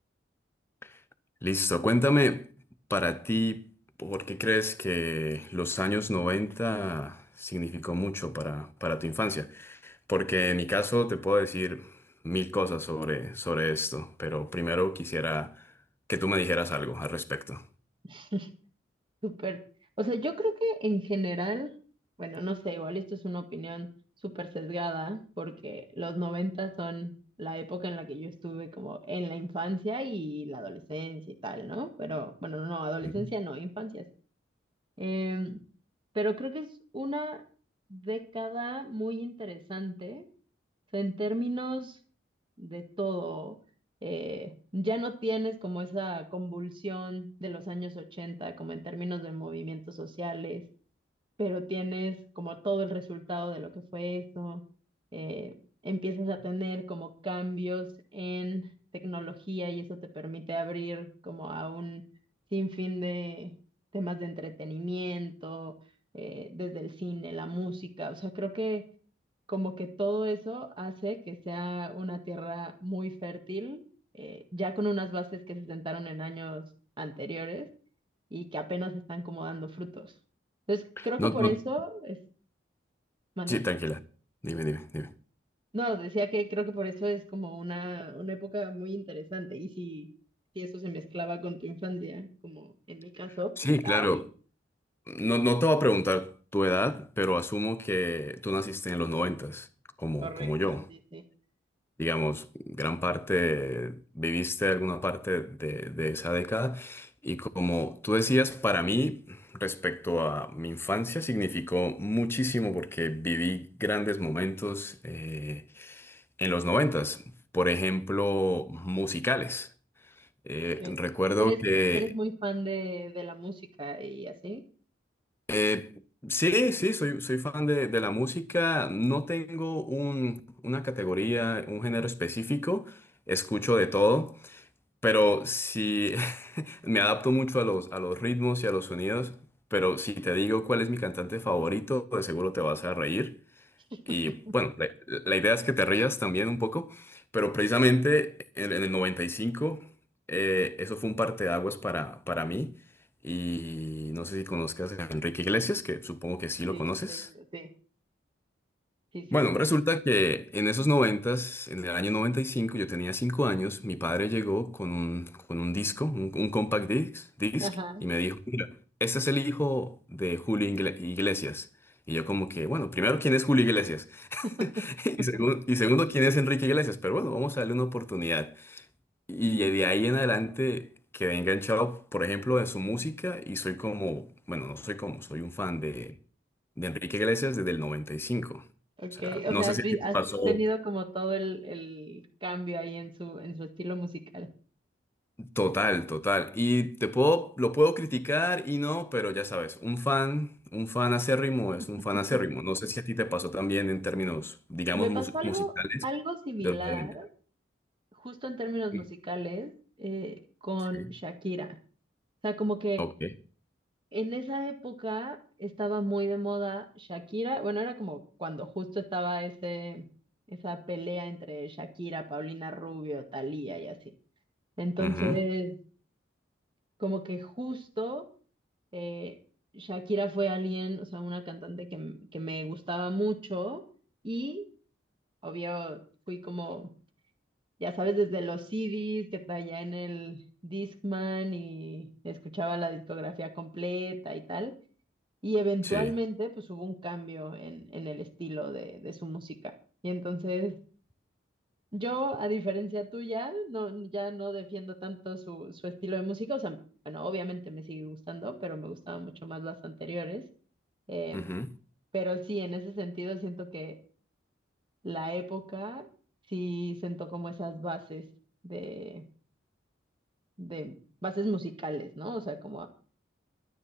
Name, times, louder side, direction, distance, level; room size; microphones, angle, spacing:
voice 1, 1.4-2.5 2.9-3.7 4.0-11.9 12.2-15.6 16.1-17.6 33.0-33.3 81.2-81.6 83.5-84.0 84.4-85.1 93.6-94.3 95.1-99.7 100.0-100.9 102.0-117.2 117.5-119.7 120.4-122.1 125.5-125.9 126.2-133.0 133.3-134.6 135.0-139.4 139.7-143.3 144.1-149.9 150.3-152.8 153.2-157.3 159.3-167.7 168.0-168.7 169.0-171.7 172.1-178.8 179.3-180.9 181.1-186.1 186.8-188.6 189.2-189.8 190.1-190.6 195.4-206.0 206.6-207.1 208.9-209.0 210.9-211.1 213.0-213.3 225.0-225.4 245.8-246.1 261.3-261.7, left 1 dB, 10° left, 0.9 m, -29 dB
voice 2, 18.1-18.5 19.2-19.6 20.0-21.7 22.2-23.9 24.2-34.1 35.0-35.6 36.1-37.4 37.9-40.3 40.9-42.0 42.6-43.6 44.0-50.6 51.4-54.6 55.1-55.5 55.8-58.7 59.0-62.0 62.5-63.5 63.9-65.7 66.1-68.8 69.5-73.8 74.2-76.7 77.0-77.7 78.3-80.1 80.7-82.2 83.4-83.6 85.7-90.1 90.6-93.5 93.8-94.2 100.2-101.2 120.8-120.9 121.4-121.6 121.9-124.6 156.7-157.7 159.1-159.4 167.6-168.0 189.0-190.2 190.4-194.5 204.9-205.7 206.0-207.3 208.1-209.7 210.0-210.4 210.6-211.8 212.4-213.0 214.1-220.1 220.5-224.0 224.8-225.8 227.0-228.3 228.9-229.4 229.7-233.8 234.2-234.7 235.4-236.0 236.3-236.9 237.8-244.7 245.4-249.8 250.0-250.8 251.9-256.8 257.1-260.4 261.1-261.5 262.1-264.0 265.0-266.1 266.5-268.3 268.6-269.2 270.6-271.0 271.2-272.9, right 1 dB, 25° right, 1.8 m, -34 dB
12.5 x 9.9 x 6.0 m
head